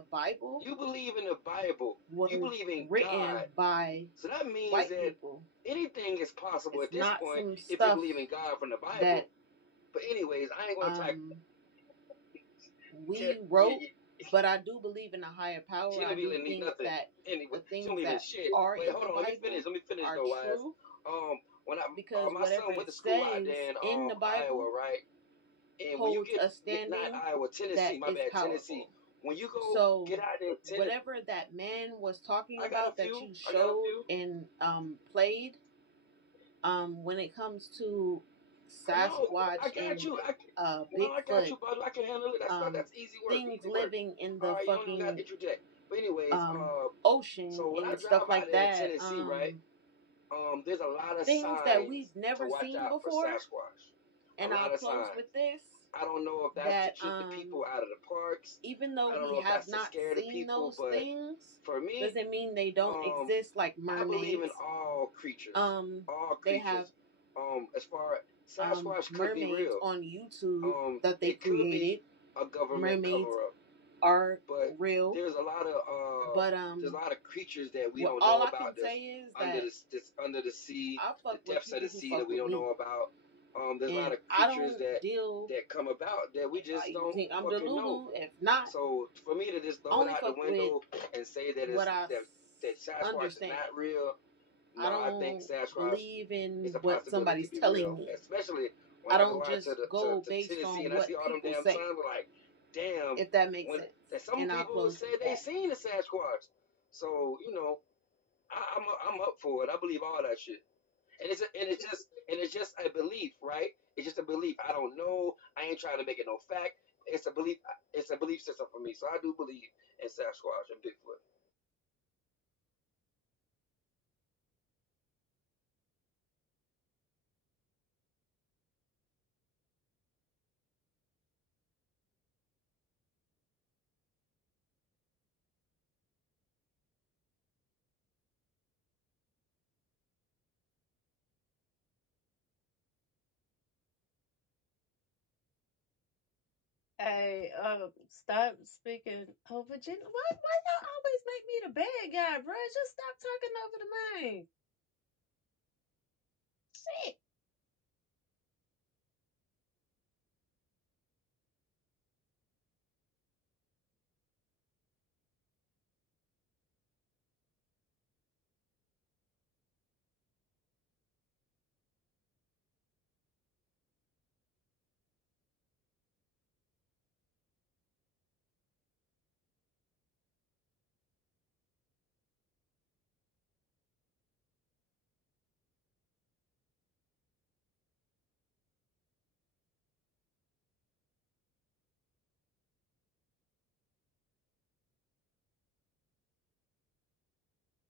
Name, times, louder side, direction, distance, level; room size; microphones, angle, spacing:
voice 1, 0.0-0.6 2.1-2.5 2.8-4.1 4.7-5.4 6.9-8.0 9.0-9.2 10.8-11.2 12.9-13.8 14.3-17.0 17.7-18.2 18.5-19.6 20.0-20.2 20.4-20.7 22.1-23.5 23.8-24.7 26.0-27.2 27.8-28.8 29.7-30.2 30.8-35.6 36.6-38.2 38.7-40.0 40.6-41.5 42.5-42.8 43.3-45.2 46.3-46.7 47.0-49.6 51.3-53.4 54.4-55.6 56.6-57.6 58.6-59.9 60.2-61.4 62.0-64.4 65.5-66.1 66.5-66.8 68.6-70.7 71.0-72.0 72.8-73.3 74.0-74.4 74.8-75.2 76.3-76.9 78.0-79.6 81.0-81.6 82.1-82.6 83.9-85.5 86.7-88.7 89.9-90.7 91.7-92.1 93.0-93.6 94.8-95.4 95.8-98.1 99.1-99.6 99.9-101.1 101.4-101.8 103.2-103.9 104.4-104.9 105.2-105.4, right 4 dB, 25° right, 0.9 m, -32 dB
voice 2, 0.6-1.9 2.3-3.5 4.2-5.1 5.6-7.4 7.7-9.2 9.9-11.1 12.6-13.9 14.2-14.3 15.9-16.9 17.2-20.6 20.8-25.0 25.8-26.4 26.7-28.8 29.2-29.8 30.1-30.9 32.6-34.0 38.8-40.3 40.9-43.4 43.7-43.9 44.4-45.6 45.9-46.9 47.6-49.5 50.3-51.9 52.4-53.9 54.4-55.2 55.9-58.6 59.1-61.0 61.6-62.1 62.9-63.3 63.9-65.7 66.1-66.8 67.4-68.2 68.5-69.8 70.6-72.0 72.4-73.5 74.5-74.7 75.1-76.4 76.8-78.9 79.3-81.0 81.5-83.1 83.5-85.0 85.5-87.2 87.4-88.0 88.7-92.2 92.6-94.1 94.7-96.1 96.6-98.7 99.0-102.5 102.7-103.2 103.7-106.4 106.9-107.8 108.5-110.6 111.2-113.7 114.0-116.7 117.1-119.7 120.0-121.2, left 6 dB, 20° left, 0.4 m, -36 dB
voice 3, 147.0-147.9 148.3-148.6 148.8-154.4 156.7-157.1, left 7 dB, 50° left, 1.1 m, -35 dB
3.0 x 2.0 x 3.7 m
figure-of-eight pair, 50°, 46 cm